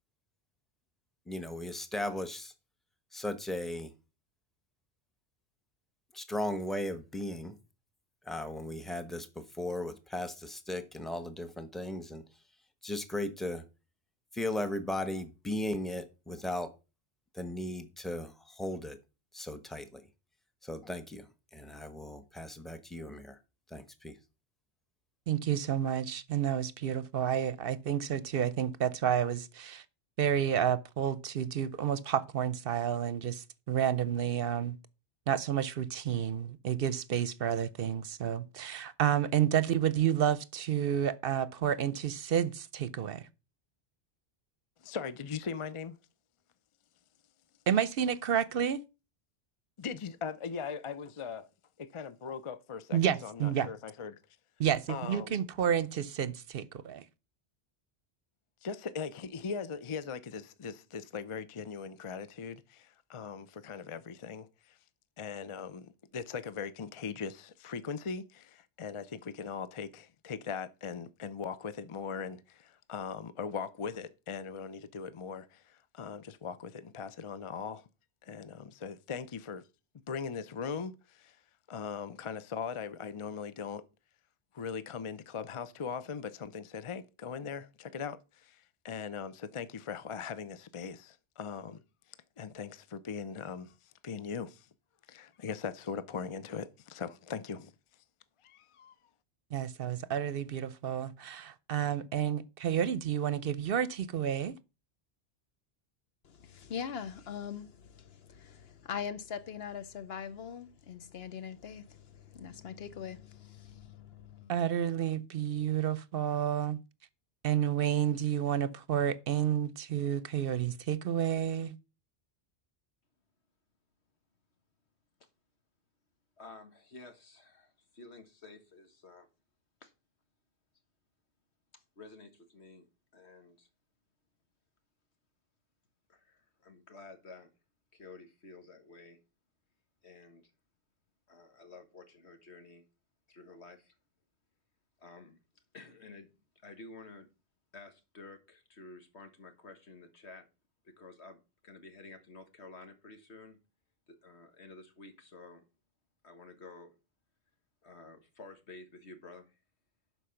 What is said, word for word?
you know, we established such a strong way of being uh, when we had this before with Pass the Stick and all the different things. And it's just great to feel everybody being it without the need to hold it so tightly. So thank you. And I will pass it back to you, Amir. Thanks. Peace. Thank you so much. And that was beautiful. I, I think so too. I think that's why I was very uh, pulled to do almost popcorn style and just randomly, um, not so much routine. It gives space for other things. So, um, and Dudley, would you love to uh, pour into Sid's takeaway? Sorry, did you say my name? Am I saying it correctly? Did you? Uh, yeah, I, I was. Uh, it kind of broke up for a second, so Yes, I'm not yes, sure if I heard. yes. If you Um, can pour into Sid's takeaway. just like he, he has, a, he has like this, this, this like very genuine gratitude um, for kind of everything, and um, it's like a very contagious frequency, and I think we can all take take that and and walk with it more, and um, or walk with it, and we don't need to do it more. Um, just walk with it and pass it on to all. And um, so, thank you for bringing this room. Um, kind of saw it. I, I normally don't really come into Clubhouse too often, but something said, "Hey, go in there, check it out." And um, so, thank you for ha- having this space, um, and thanks for being um, being you. I guess that's sort of pouring into it. So, thank you. Yes, that was utterly beautiful. Um, and Coyote, do you want to give your takeaway? Yeah, um, I am stepping out of survival and standing in faith. And that's my takeaway. Utterly beautiful. And Wayne, do you want to pour into Coyote's takeaway? Um, yes, feeling safe is uh, resonates with me, and I'm glad that Coyote feels that way. And uh, I love watching her journey through her life. Um, and I, I do want to ask Dirk to respond to my question in the chat, because I'm going to be heading up to North Carolina pretty soon, the uh, end of this week. So I want to go uh, forest bathe with you, brother.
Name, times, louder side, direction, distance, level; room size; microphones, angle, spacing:
voice 1, 1.3-2.5 3.1-3.9 6.1-7.6 8.2-12.2 12.8-13.6 14.3-16.7 17.3-19.0 19.3-20.1 20.6-21.3 21.5-23.4 23.7-24.2, left 1 dB, ahead, 0.9 m, -37 dB
voice 2, 25.3-29.8 30.2-34.8 35.3-43.3 47.7-48.8 52.9-53.7 54.6-57.0 99.5-104.6 114.5-116.8 117.4-121.7, right 9 dB, 65° right, 0.8 m, -30 dB
voice 3, 44.8-46.0 49.8-51.5 51.8-54.2 54.9-55.3 58.6-64.8 65.2-77.8 78.2-79.6 80.1-81.4 81.7-83.8 84.5-91.8 92.4-93.7 94.0-94.7 95.1-97.7 98.4-98.9, left 6 dB, 35° left, 0.6 m, -40 dB
voice 4, 106.2-114.5, left 7 dB, 70° left, 1.0 m, -42 dB
voice 5, 126.4-129.3 129.8-129.9 131.7-132.9 133.1-133.7 136.1-137.5 137.9-139.2 140.0-140.5 141.3-142.8 143.3-144.0 145.0-145.4 145.7-147.3 147.7-150.5 150.8-153.6 154.1-155.6 156.2-157.0 157.8-159.6, left 3 dB, 85° left, 1.9 m, -52 dB
11.5 x 4.7 x 5.8 m
omnidirectional pair, 1.1 m